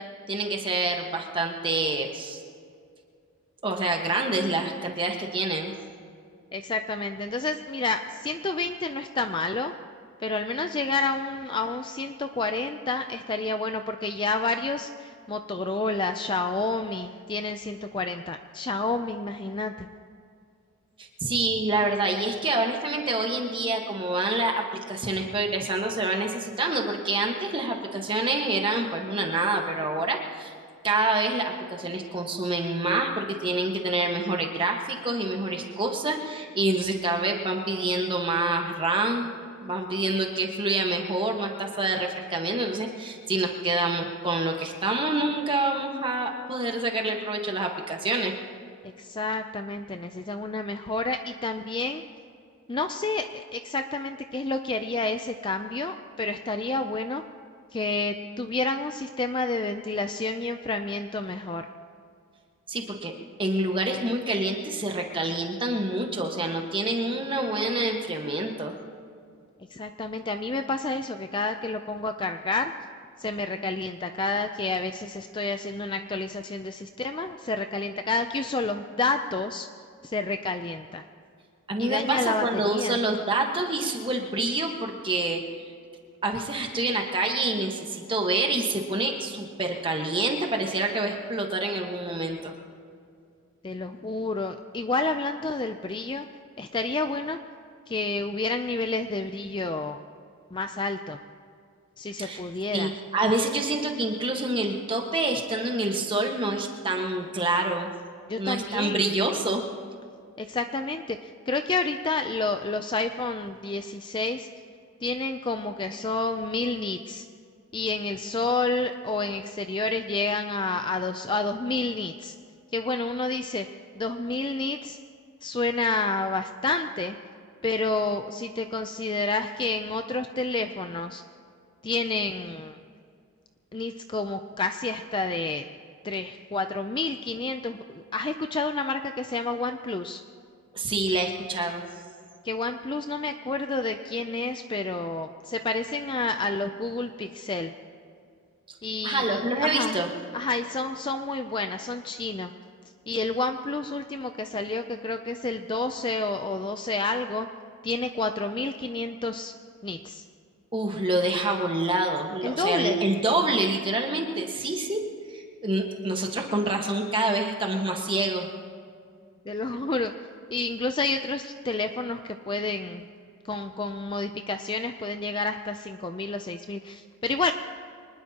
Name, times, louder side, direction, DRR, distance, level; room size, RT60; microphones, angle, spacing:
voice 1, 0.3-2.4 3.6-5.7 21.0-30.5 30.8-39.3 39.6-48.3 62.7-63.1 63.4-68.7 81.7-85.4 86.2-92.5 102.2-102.4 102.7-107.9 108.3-109.6 140.7-141.8 149.0-150.1 160.7-165.0 165.3-168.5, right 2 dB, 25° right, 2 dB, 1.4 m, -27 dB
voice 2, 6.5-9.7 10.2-19.9 48.8-52.0 52.7-57.2 57.7-61.7 69.7-72.7 73.2-79.7 80.0-81.0 81.8-83.0 93.6-96.2 96.6-97.4 97.9-100.0 100.5-101.2 102.0-102.9 108.3-109.0 110.4-111.2 111.5-114.5 115.0-117.2 117.7-122.3 122.7-123.7 124.0-125.0 125.4-127.2 127.6-131.2 131.8-132.8 133.7-135.6 136.0-140.2 142.4-147.7 148.8-150.0 150.3-152.5 153.1-157.5 157.8-159.5 159.8-160.2 162.4-163.0 169.5-170.1 170.5-173.0 173.5-177.5, left 3 dB, 20° left, 8 dB, 0.4 m, -29 dB
24.5 x 20.0 x 2.9 m, 2.3 s
head